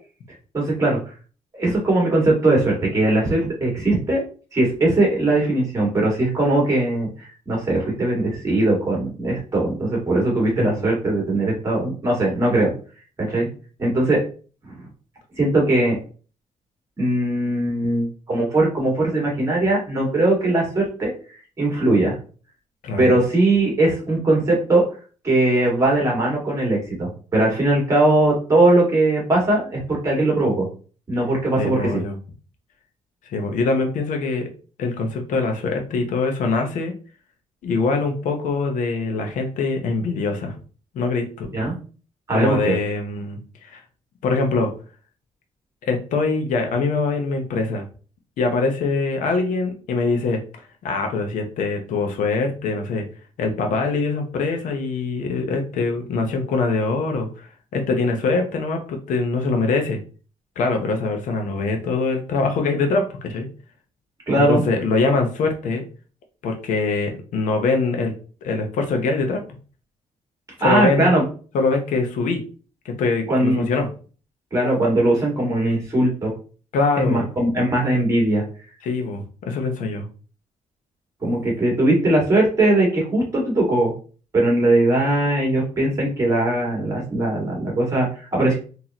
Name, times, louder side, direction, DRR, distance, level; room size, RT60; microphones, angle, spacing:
voice 1, 0.5-1.0 1.5-4.2 4.5-12.7 13.2-13.5 13.8-14.2 14.6-14.7 15.4-16.0 17.0-21.1 21.6-22.2 23.0-24.8 25.2-30.7 31.1-32.0 41.5-41.7 42.3-42.7 64.3-64.6 70.6-71.2 73.3-73.6 74.5-76.3 76.9-78.4 81.2-83.9 84.3-88.5, right 2 dB, 25° right, -3 dB, 1.9 m, -20 dB
voice 2, 31.6-32.2 33.3-34.5 34.8-36.9 37.6-40.5 40.9-41.5 42.3-43.8 44.2-44.7 45.8-47.8 48.4-50.4 50.8-53.0 53.4-60.0 60.6-63.5 64.4-65.8 66.4-68.1 68.4-69.4 70.6-71.1 71.5-72.4 72.8-73.9 76.7-77.3 78.8-80.1, left 3 dB, 80° left, 4 dB, 0.8 m, -23 dB
4.0 x 2.9 x 2.9 m, 0.38 s
cardioid pair, 155°, 13 cm